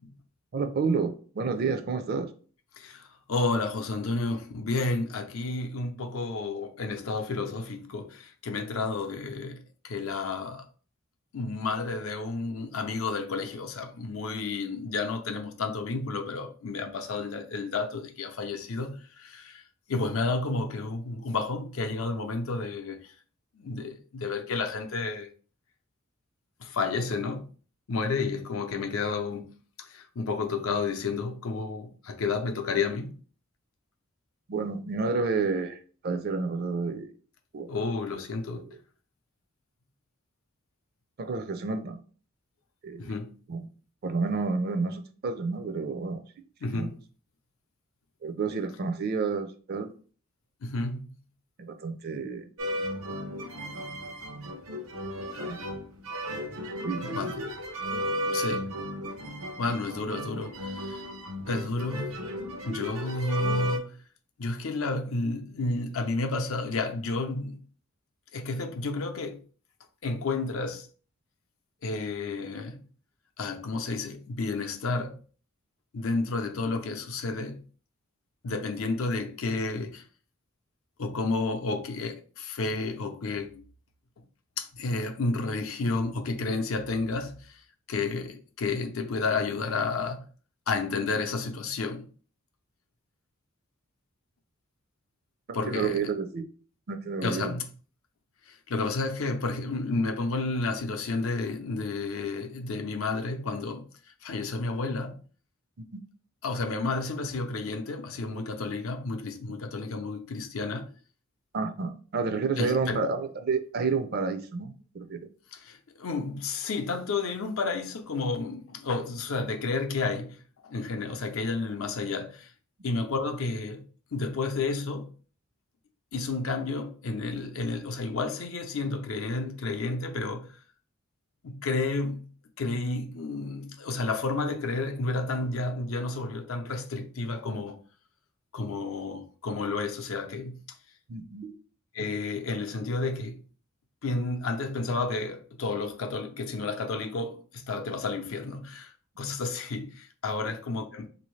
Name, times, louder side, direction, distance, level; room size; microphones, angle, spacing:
voice 1, 0.5-2.3 34.5-37.1 37.5-37.7 38.5-38.6 41.2-42.0 42.8-43.1 43.5-43.6 44.0-46.2 46.7-46.9 48.2-49.9 51.6-52.5 55.4-55.6 56.8-57.3 95.5-96.5 96.9-97.6 111.5-115.3 141.1-141.5, right 4 dB, 50° right, 0.4 m, -30 dB
voice 2, 2.8-10.7 11.3-19.6 19.9-23.1 23.5-25.3 26.6-27.5 27.9-33.1 37.7-38.7 43.0-43.4 46.6-47.0 50.6-51.1 57.0-57.5 58.3-58.7 59.6-61.0 61.5-62.2 62.6-64.0 64.4-67.6 68.3-69.4 70.0-70.9 71.8-72.8 73.4-75.2 75.9-77.6 78.4-80.0 81.0-83.5 84.6-87.6 87.9-90.3 90.7-92.1 95.5-96.0 97.2-97.7 98.5-103.9 104.2-105.2 106.4-110.9 112.6-113.0 115.5-120.4 120.6-122.5 122.8-123.8 124.1-125.1 126.1-130.6 131.4-132.3 132.6-137.8 138.5-140.6 141.9-143.4 144.0-151.1, left 3 dB, 75° left, 0.5 m, -31 dB
sound 1, 52.6-63.8, equal, 90° right, 0.7 m, -34 dB
3.3 x 2.6 x 3.1 m
head